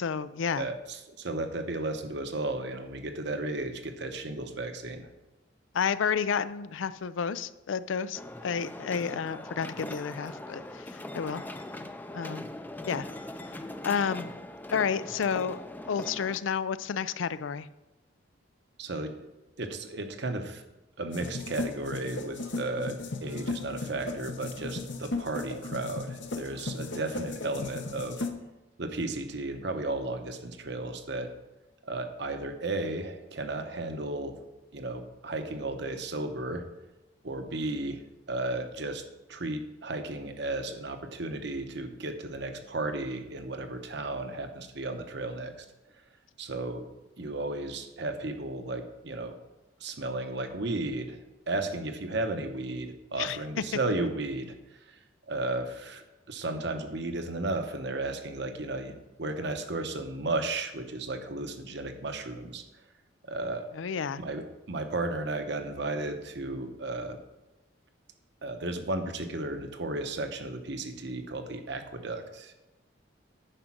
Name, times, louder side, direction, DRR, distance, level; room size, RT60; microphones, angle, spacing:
voice 1, 0.0-0.7 5.7-11.4 12.1-12.5 12.9-13.1 13.8-14.3 14.7-17.7 53.2-53.4 63.7-64.2, left 6 dB, 85° left, 15 dB, 0.4 m, -31 dB
voice 2, 0.5-5.1 18.8-19.3 19.6-20.6 21.0-28.3 28.8-31.3 31.8-34.3 34.7-36.6 37.2-38.0 38.3-39.0 39.3-45.5 46.4-46.9 47.2-49.3 49.8-51.2 51.5-54.5 54.9-55.0 55.3-62.6 63.2-63.7 64.2-67.2 68.4-72.5, right 2 dB, 60° right, 6 dB, 1.0 m, -34 dB
sound 1, 8.1-16.4, left 1 dB, 10° left, 0.4 m, -41 dB
sound 2, 21.1-28.3, left 3 dB, 70° left, 0.9 m, -36 dB
10.0 x 5.2 x 6.0 m, 1.0 s
head